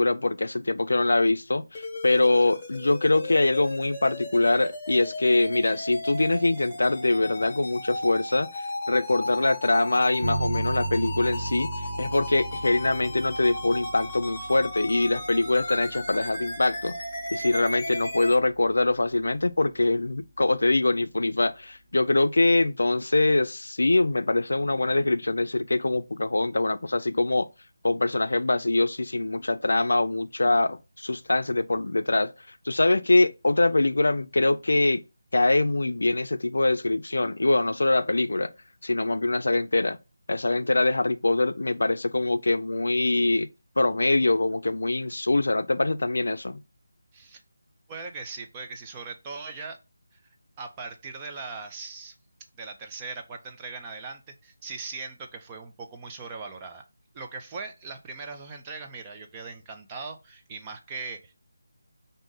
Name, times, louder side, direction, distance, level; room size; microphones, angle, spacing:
voice 1, 0.0-17.0 17.3-27.5 27.8-32.3 32.7-35.0 35.3-38.5 38.8-40.0 40.3-43.5 43.8-46.6, left 2 dB, 75° left, 0.4 m, -23 dB
sound 1, 1.7-18.3, left 2 dB, 15° left, 1.1 m, -35 dB
sound 2, 10.2-19.5, right 2 dB, 75° right, 0.9 m, -37 dB
voice 2, 47.9-49.8 50.6-52.1 52.6-56.8 57.1-61.3, right 4 dB, 10° right, 0.4 m, -39 dB
5.0 x 2.6 x 3.8 m
figure-of-eight pair, 175°, 0 cm